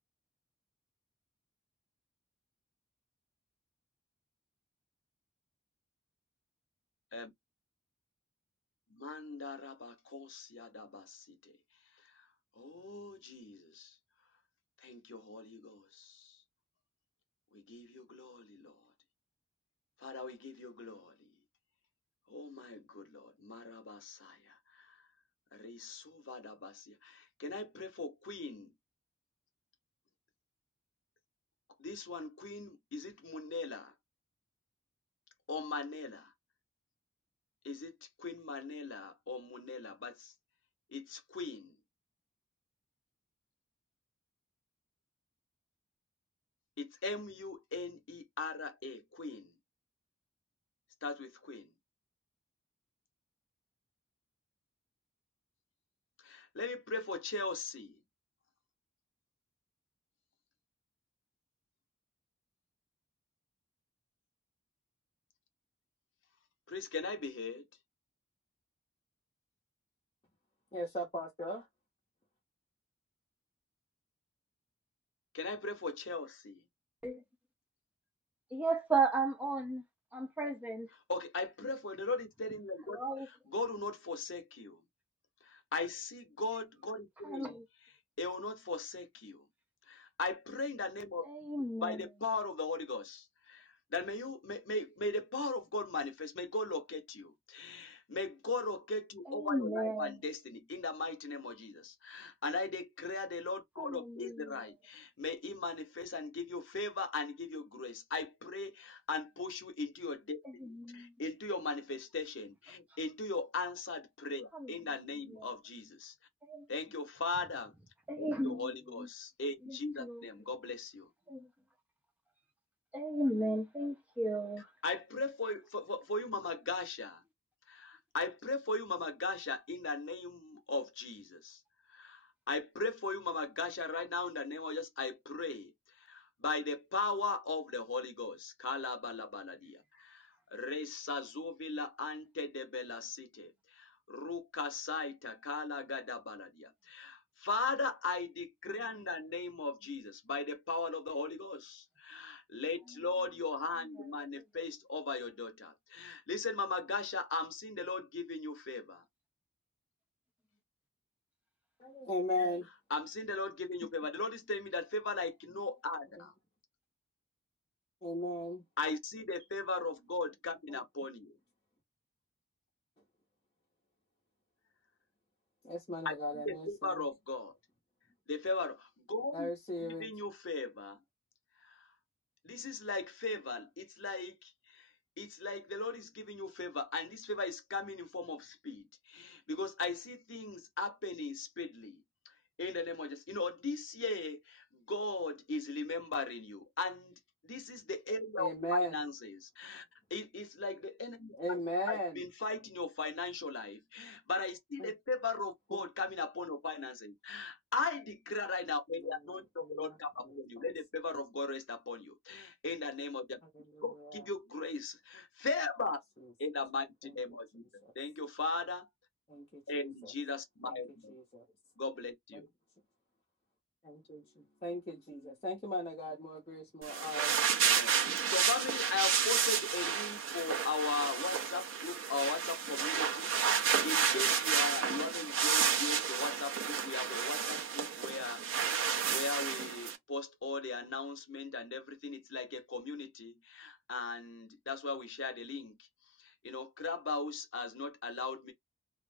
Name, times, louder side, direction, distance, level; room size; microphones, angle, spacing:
voice 1, 8.9-11.5 12.6-13.9 14.8-16.3 17.5-18.8 20.0-21.3 22.3-24.9 25.5-28.7 31.8-33.9 35.5-36.3 37.6-37.9 38.2-40.3 40.9-41.8 46.8-49.6 51.0-51.7 56.2-58.0 66.7-67.7 75.3-76.6 81.1-83.0 83.5-84.8 85.5-87.5 88.2-89.4 89.9-91.3 91.8-116.1 116.7-117.7 118.2-121.0 124.8-127.2 127.7-131.6 131.9-132.2 132.5-135.7 136.1-159.0 162.9-166.3 168.8-171.4 176.0-177.5 178.3-179.5 179.8-181.0 181.6-181.8 182.4-184.9 185.2-192.0 192.6-197.1 197.4-199.8 200.1-201.4 201.9-213.4 213.8-216.0 216.4-217.6 218.0-218.9 219.7-221.1 221.8-222.5 227.6-245.8 246.4-248.5, left 3 dB, 70° left, 0.8 m, -38 dB
voice 2, 70.7-71.6 161.8-162.7 168.0-168.6 170.7-170.8 175.6-177.0 179.3-180.1 198.4-199.0 201.4-202.2 204.8-204.9 205.7-205.9 209.0-210.0 210.2-210.4 213.5-214.2 219.3-219.6 220.0-220.1 220.6-220.8 221.1-221.4 222.3-222.5 223.8-227.4, left 1 dB, 30° left, 0.7 m, -38 dB
voice 3, 78.5-79.8 80.1-80.9 82.9-83.3 87.2-87.6 91.2-92.0 99.3-100.2 103.8-104.6 110.4-111.1 114.5-114.7 115.3-115.5 116.4-116.7 118.1-119.1 119.6-120.3 121.3-121.5 122.9-124.7, right 2 dB, 5° right, 0.6 m, -35 dB
sound 1, 226.8-240.0, right 7 dB, 80° right, 0.7 m, -31 dB
2.4 x 2.0 x 3.3 m
head